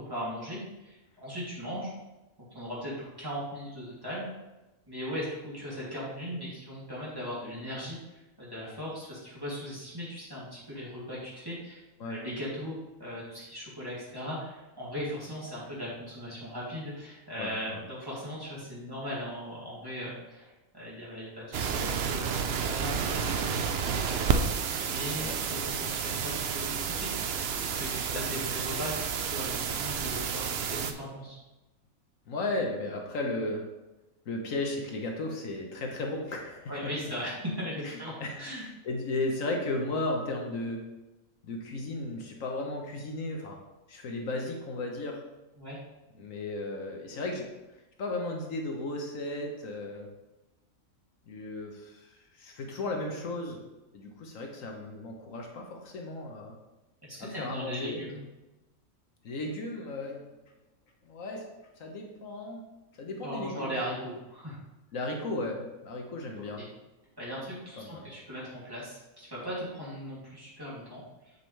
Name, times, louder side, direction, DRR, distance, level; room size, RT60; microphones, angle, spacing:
voice 1, 0.0-1.9 2.5-4.3 4.9-12.7 13.0-27.1 27.6-31.4 36.7-38.6 45.6-45.8 57.0-58.2 63.2-64.6 66.6-66.7 67.2-71.4, equal, 15° right, -8 dB, 2.7 m, -38 dB
voice 2, 17.4-17.8 25.2-25.4 28.1-28.2 32.3-33.7 34.3-36.9 37.8-40.9 41.4-43.6 43.9-45.2 46.2-47.5 48.0-50.1 51.3-53.6 53.9-56.5 57.2-58.0 59.2-60.3 61.0-61.5 61.8-62.7 62.9-63.8 64.9-66.6 67.8-68.1, left 2 dB, 75° left, 1 dB, 1.4 m, -35 dB
sound 1, 21.5-30.9, right 6 dB, 60° right, 0.7 m, -30 dB
7.1 x 6.7 x 3.3 m, 1.0 s
omnidirectional pair, 1.4 m